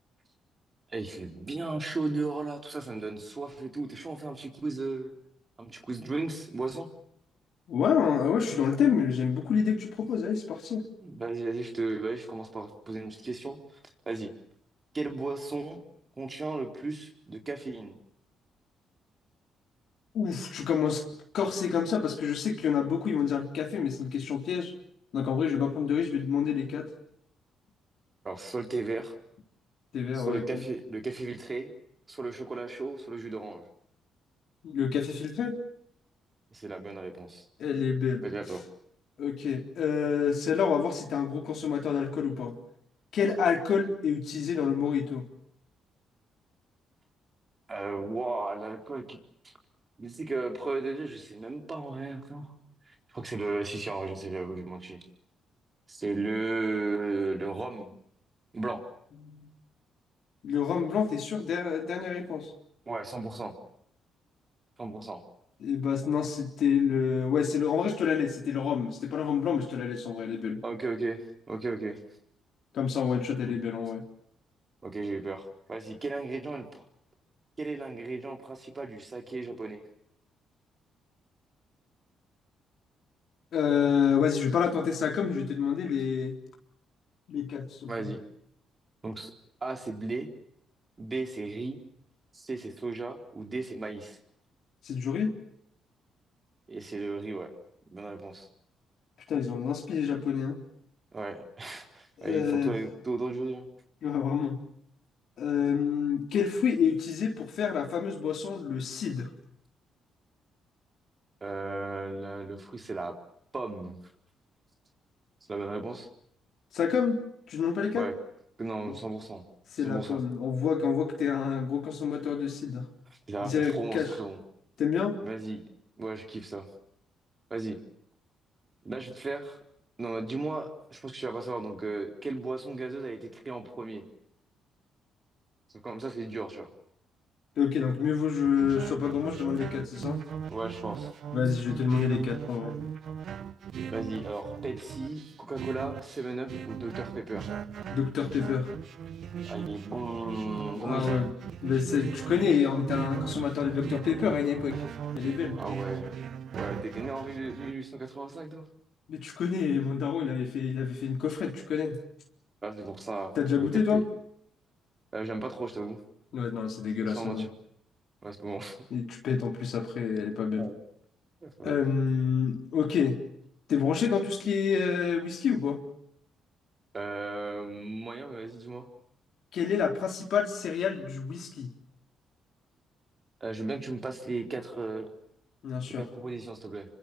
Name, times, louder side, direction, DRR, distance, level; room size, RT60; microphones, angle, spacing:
voice 1, 0.9-5.1 5.6-6.9 11.0-13.6 14.1-14.3 14.9-15.8 16.2-18.0 28.2-29.1 30.1-31.7 32.1-33.6 36.5-37.5 38.2-38.6 47.7-49.2 49.4-49.5 50.0-52.5 52.9-55.0 55.9-57.9 58.5-58.8 62.9-63.5 64.8-65.2 70.6-72.0 73.4-73.6 74.8-76.8 77.6-79.8 87.9-88.2 89.0-89.3 89.6-90.3 91.0-91.8 92.3-94.2 96.7-97.5 97.9-98.5 101.1-103.7 111.4-113.1 113.5-114.0 115.5-116.1 117.9-118.1 118.6-119.4 119.8-120.2 123.3-124.4 125.2-125.6 126.0-126.7 127.5-127.8 128.8-129.6 130.0-134.0 135.8-136.7 140.5-141.1 143.9-147.5 149.5-151.2 155.6-156.1 156.5-158.6 162.6-164.0 165.1-166.0 167.1-167.5 168.2-168.8 170.6-170.8 171.4-171.8 176.9-178.9 183.4-185.1 186.0-186.9, right 3 dB, 30° right, 3 dB, 4.3 m, -35 dB
voice 2, 7.7-10.9 20.1-21.0 21.3-24.7 25.1-26.9 29.9-30.6 34.6-35.6 37.6-38.2 39.2-42.6 43.1-45.2 59.2-59.5 60.4-62.5 65.6-70.6 72.7-74.0 83.5-86.4 87.3-88.1 94.8-95.4 99.3-100.6 102.2-102.7 104.0-104.6 105.4-109.3 116.7-117.2 117.5-118.1 118.9-119.0 119.7-122.9 123.4-124.1 124.8-125.2 137.6-140.2 141.3-142.7 147.9-148.7 150.7-151.3 151.6-154.8 155.1-155.6 159.1-162.0 163.4-164.1 166.3-167.5 168.9-170.7 171.6-173.2 173.7-175.8 179.5-181.7 185.6-186.0, left 7 dB, 65° left, 2 dB, 3.9 m, -28 dB
sound 1, 138.4-157.7, right 8 dB, 65° right, 1.1 m, -38 dB
28.0 x 24.5 x 7.2 m, 0.70 s
cardioid pair, 90°, 0 cm